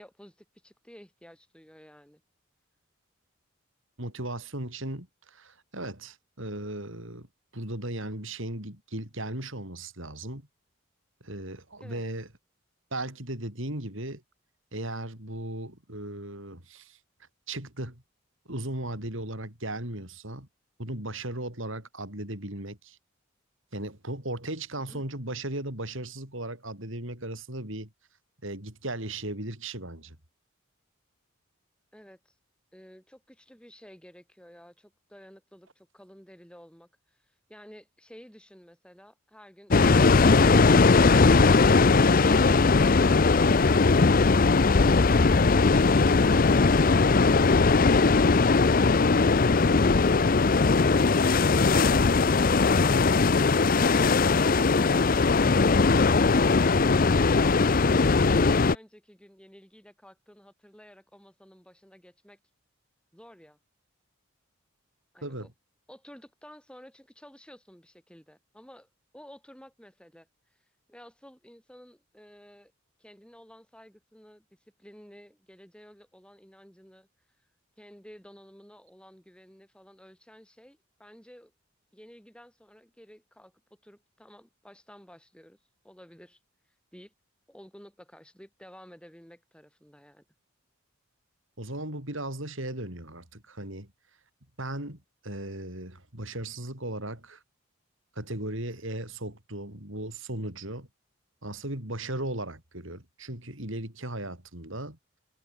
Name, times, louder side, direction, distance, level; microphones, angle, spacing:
voice 1, 0.0-2.2 11.8-12.1 24.9-25.0 31.9-32.3 32.7-43.8 58.6-62.4 63.1-63.6 65.1-65.5 65.9-68.9 69.1-72.7 73.0-77.1 77.8-81.5 81.9-85.6 85.8-86.4 86.9-87.1 87.5-90.2, equal, 5° left, 7.7 m, -52 dB
voice 2, 4.0-7.3 7.5-10.5 11.2-12.3 12.9-14.2 14.7-17.0 17.5-18.0 18.5-20.5 20.8-23.0 23.7-27.9 28.4-30.2 65.2-65.5 91.6-93.9 94.6-95.0 95.2-97.4 98.2-100.9 101.4-105.0, right 1 dB, 65° right, 5.2 m, -36 dB
sound 1, 39.7-58.7, left 4 dB, 40° left, 0.5 m, -20 dB
head